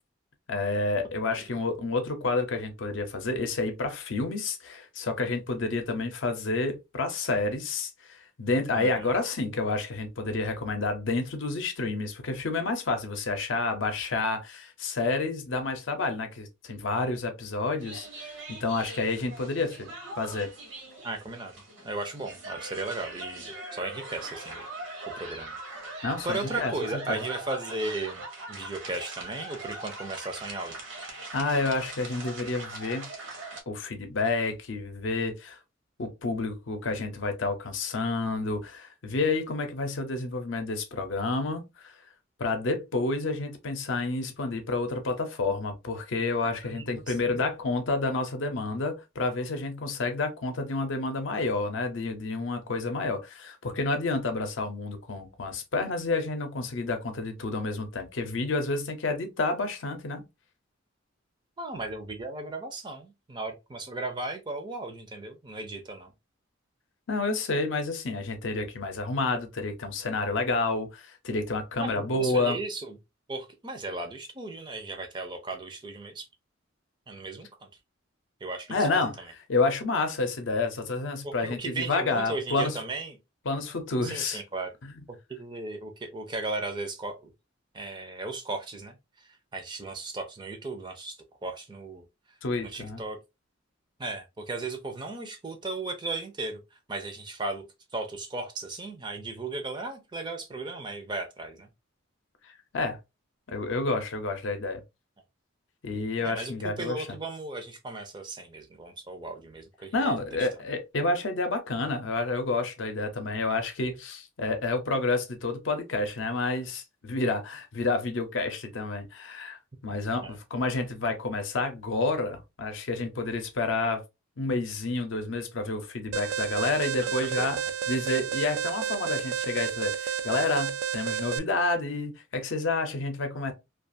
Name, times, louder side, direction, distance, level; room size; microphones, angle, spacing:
voice 1, 0.5-20.5 26.0-26.7 27.1-27.2 31.3-33.1 33.7-35.6 36.0-41.9 42.4-60.2 67.1-72.6 78.7-79.1 79.5-82.8 83.5-84.4 84.8-84.9 92.4-93.0 102.7-103.0 103.5-104.8 105.8-107.1 109.9-124.0 124.4-127.6 127.9-133.5, left 3 dB, 65° left, 0.6 m, -29 dB
voice 2, 8.8-9.1 21.0-24.7 25.2-25.6 25.9-28.2 28.5-30.8 46.4-47.5 61.6-66.1 71.8-73.0 73.3-76.3 77.1-77.7 78.4-79.3 81.2-83.2 84.0-84.7 85.1-87.3 87.7-92.4 92.6-93.2 94.0-96.6 96.9-97.6 97.9-101.7 106.2-110.1 120.2-120.3 127.0-127.5, right 2 dB, 25° right, 0.4 m, -36 dB
Korobeiniki Tetris song rap, 17.8-33.6, right 2 dB, 65° right, 0.8 m, -41 dB
Alarm, 126.1-131.4, right 8 dB, 90° right, 0.3 m, -31 dB
2.3 x 2.3 x 2.5 m
head